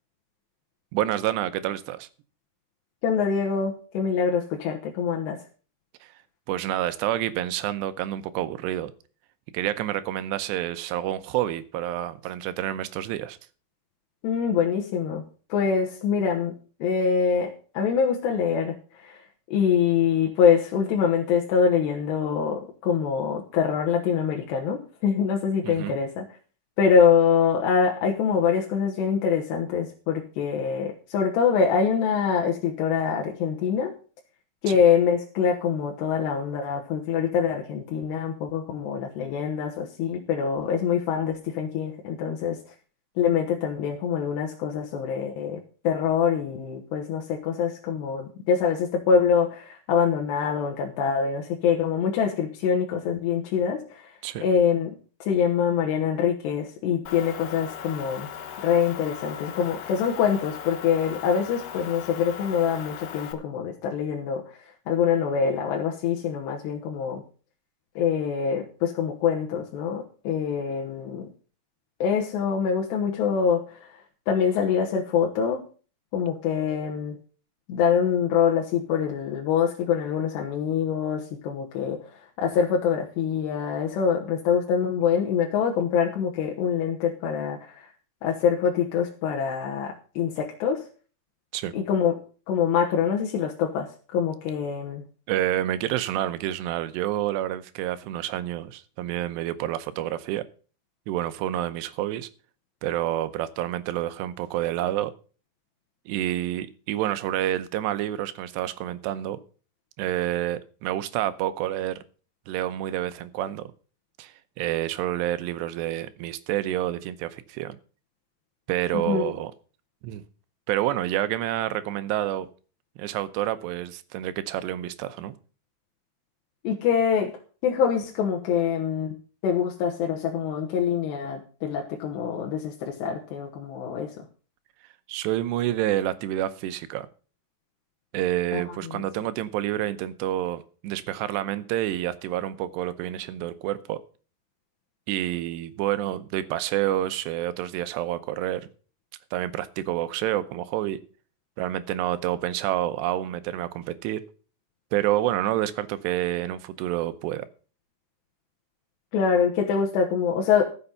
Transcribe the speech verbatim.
Buenas, Dana, ¿qué tal estás? ¿Qué onda, Diego? Qué milagro escucharte. ¿Cómo andas? Pues nada, estaba aquí pensando que ando un poco aburrido y quería que me recomendases algún hobby para, para entretenerme estos días. Mm, buenísimo. Pues mira, eh, a mí me gusta leer y pues últimamente he estado leyendo como terror latinoamericano. No sé si te Ujú. interesa, pero ah, hay como varias cosas bien interesantes porque sobre todo ve, hay una escritora argentina Sí. que mezcla como toda la onda folclórica de Argentina, un poco como las leyendas o así, pero es muy fan de Stephen King, entonces le mete también como algunas cosas sobre eh, terror y pues no sé, cosas como, ya sabes, este pueblo abandonado, encantado y no sé qué, como mucha descripción y cosas bien chidas. Sí. Em, se llama Mariana Enríquez y tiene cosas como re interesantes, como que son cuentos, porque a veces, pues no sé, creo que no da mucho tiempo como de estar leyendo alguna novela o algo así, sino más bien como, eh, pues como cuentos, ¿no? Em, eso, me gusta mucho también salir a hacer foto, como que em, dar un rol así por el bosque con algunos amigos y como que hacer fotografía, eso me está gustando un buen y me acabo de comprar como que un lente para hacer fotitos para insectos Sí. y como, como macro, no sé si los topas, como que... Eh, me quiere sonar, me quiere sonar. Yo la verdad es que hace unos años también me dio por la fotografía y bueno, fue uno de mis hobbies, pero, pero actualmente lo dejé un poco de lado. Y, y bueno, sobre el tema libros que me estabas comentando, eh, me gusta poco leer, leo muy de vez en cuando. Eh, suelo leer libros de misterio, de ciencia ficción. Ujú. Pero, Mm. pero bueno, ya que me ha recomendado esa autora, pues tendré que echarle un vistazo, ¿no? ¿Y qué, qué hobbies como que mm, te gusta hacer? O sea, como en qué línea te late como desestresarte o como eso. Soy muy de la actividad física. Eh, Ah, pues cuando tengo buenísimo. tiempo libre intento despejar la mente y activar un poco lo que viene siendo el cuerpo. Y bueno, doy paseos, eh, otros días salgo a correr. También practico boxeo como hobby. Realmente no tengo pensado aún meterme a competir, pero bueno, no descarto que en un futuro pueda. Claro, ¿y qué te gusta como, o sea,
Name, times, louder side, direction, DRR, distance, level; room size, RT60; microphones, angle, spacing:
voice 1, 0.9-2.1 6.5-8.9 9.5-13.4 25.6-26.0 54.2-54.4 91.5-91.7 95.3-100.4 101.1-102.3 102.8-105.1 106.1-109.4 110.0-112.0 112.5-113.7 114.2-117.8 118.7-119.5 120.0-120.2 120.7-122.5 123.0-125.3 135.1-137.1 138.1-144.0 145.1-148.7 149.3-151.0 151.6-154.2 154.9-157.5, right 13 dB, 85° right, 12 dB, 2.9 m, -28 dB
voice 2, 3.0-5.4 14.2-15.2 15.5-16.5 16.8-19.2 19.5-26.3 26.8-33.9 34.6-42.6 43.2-54.1 54.4-55.0 55.2-58.3 58.6-64.4 64.9-67.2 68.0-71.3 72.0-73.9 74.3-75.7 76.1-77.2 77.7-82.1 82.4-87.9 88.2-90.8 91.7-92.1 92.5-95.0 118.9-119.3 126.6-127.3 127.6-129.2 129.4-134.1 138.5-139.0 159.1-160.6, left 7 dB, 90° left, 0 dB, 3.4 m, -24 dB
Motor vehicle (road) / Engine, 57.1-63.3, left 8 dB, 70° left, 2.3 m, -38 dB
13.5 x 7.0 x 5.6 m, 0.39 s
omnidirectional pair, 4.8 m